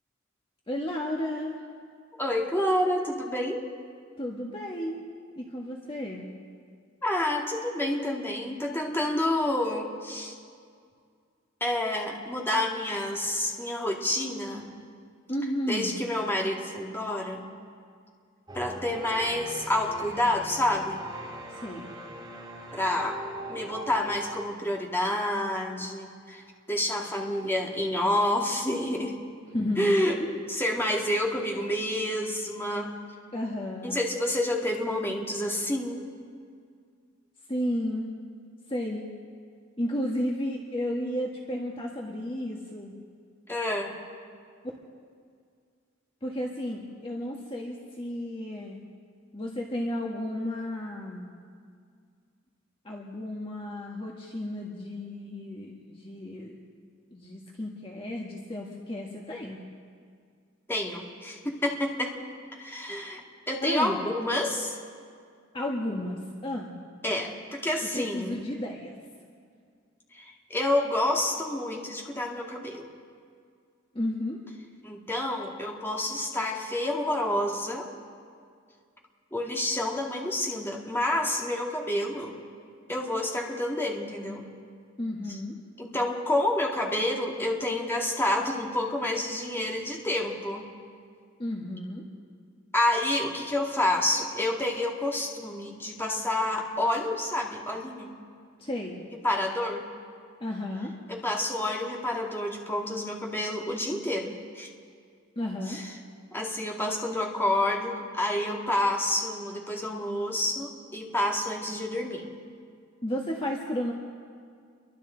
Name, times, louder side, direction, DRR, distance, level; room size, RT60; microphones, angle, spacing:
voice 1, 0.7-1.6 4.2-5.0 5.3-6.2 15.3-15.9 21.5-21.9 29.5-29.9 30.2-30.4 33.3-34.0 37.5-38.1 38.7-39.1 39.8-43.0 46.2-48.8 49.3-51.3 52.8-56.6 57.1-59.6 63.6-64.0 65.5-66.8 67.9-69.0 73.9-74.4 85.0-85.6 91.4-92.0 98.6-99.0 100.4-100.9 105.3-105.8 113.0-113.9, left 1 dB, 25° left, -2 dB, 1.6 m, -33 dB
voice 2, 2.2-3.6 7.0-10.4 11.6-14.7 15.7-17.4 18.5-21.0 22.7-23.2 23.5-29.2 29.8-30.2 30.5-32.9 33.8-36.0 43.5-44.0 60.7-62.1 62.5-64.8 67.0-68.5 70.1-70.2 70.5-72.9 74.8-77.9 79.3-82.3 82.9-84.4 85.8-90.7 92.7-98.1 99.2-99.9 101.1-104.7 105.7-105.8 106.3-112.3, left 1 dB, 10° left, -1 dB, 2.2 m, -28 dB
sound 1, 18.5-24.4, right 1 dB, 20° right, 2.3 m, -41 dB
29.0 x 23.0 x 4.0 m, 2.1 s
head